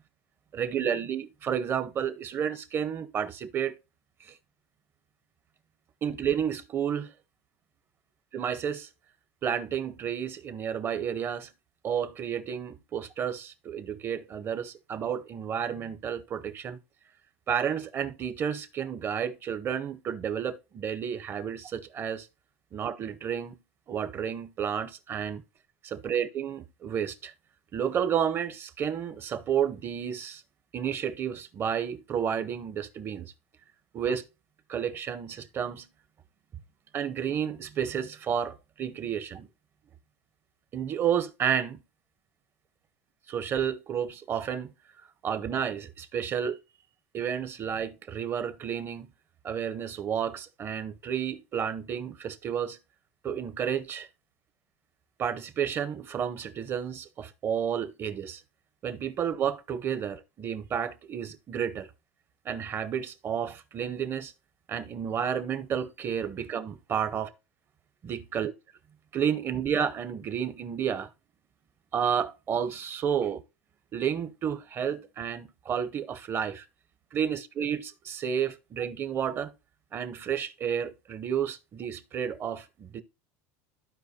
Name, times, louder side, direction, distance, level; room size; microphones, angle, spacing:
voice 1, 0.5-3.7 6.0-7.1 8.3-8.9 9.4-11.5 11.8-16.8 17.5-22.3 22.7-23.6 23.9-25.4 25.8-27.3 27.7-30.4 30.7-33.3 33.9-34.2 34.7-35.9 36.9-39.5 40.7-41.8 43.3-44.7 45.2-46.6 47.1-49.1 49.4-52.8 53.2-54.1 55.2-58.4 58.8-61.9 62.4-64.3 64.7-67.3 68.0-68.5 69.1-71.1 71.9-73.4 73.9-76.7 77.1-79.5 79.9-83.0, right 8 dB, 30° right, 0.7 m, -31 dB
14.5 x 4.8 x 2.8 m
supercardioid pair, 115°, 7 cm